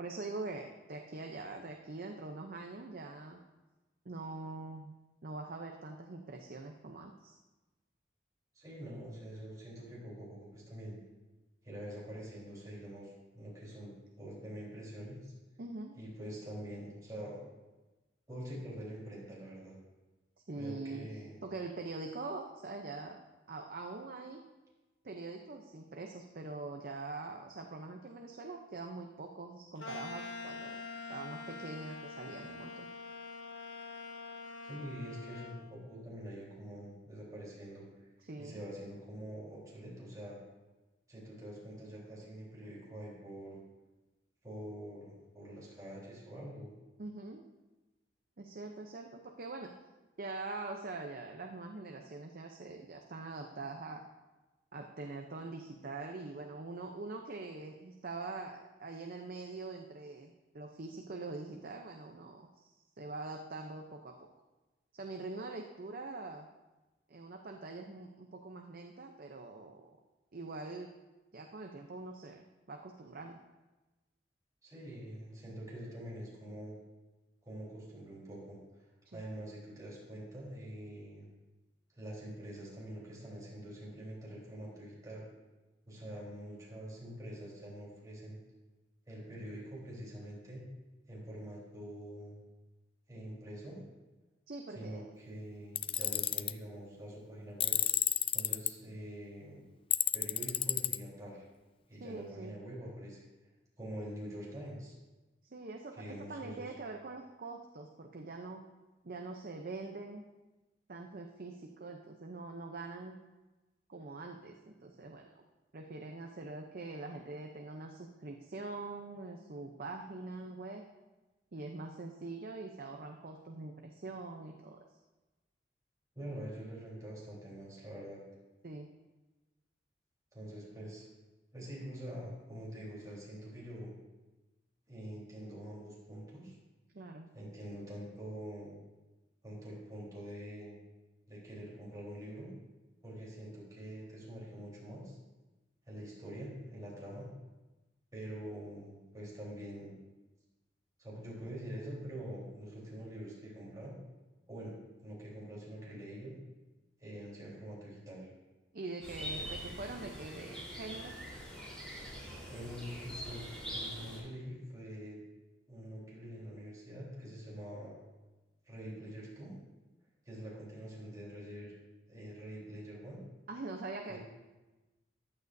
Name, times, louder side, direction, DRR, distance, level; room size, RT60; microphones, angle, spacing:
voice 1, 0.0-3.4 4.0-4.9 5.2-7.4 15.6-15.9 20.5-21.1 21.4-23.2 23.5-24.4 25.0-30.8 31.1-32.9 38.2-38.6 47.0-47.4 48.4-49.7 50.2-54.0 54.7-62.7 63.0-64.3 64.9-66.5 67.1-70.0 70.3-70.9 71.3-73.4 79.0-79.2 94.5-95.0 102.0-102.6 105.4-108.7 109.0-110.2 110.9-113.2 113.9-115.4 115.7-120.8 121.5-124.8 128.6-128.9 136.9-137.3 158.7-161.1 173.5-174.2, right 3 dB, 55° right, 3 dB, 0.7 m, -44 dB
voice 2, 8.5-11.0 11.6-13.9 14.2-15.3 16.0-17.4 18.3-19.8 20.6-21.4 34.6-37.9 38.4-40.4 41.1-43.6 44.4-46.7 74.6-76.8 77.4-81.3 81.9-85.3 85.9-88.4 89.1-90.6 91.1-92.4 93.1-93.8 94.7-97.7 98.3-99.6 100.1-101.4 101.9-103.2 103.8-104.9 106.0-106.7 126.2-128.2 130.3-131.1 131.5-134.0 134.9-136.6 137.3-138.8 139.4-140.8 141.3-142.5 143.0-145.2 145.9-147.3 148.1-150.0 151.0-154.0 154.5-154.8 155.0-156.4 157.0-158.3 162.5-165.3 165.7-168.0 168.7-169.5 170.3-171.7 172.1-173.2 174.1-174.2, right 1 dB, 20° right, -6 dB, 3.9 m, -45 dB
sound 1, 29.8-35.6, left 4 dB, 90° left, 1.1 m, -45 dB
Tools, 95.8-96.5 97.6-98.7 99.9-101.0, left 11 dB, 30° left, 0.3 m, -30 dB
sound 2, 159.0-164.2, equal, 5° left, 3.8 m, -43 dB
14.5 x 10.5 x 2.7 m, 1.1 s
head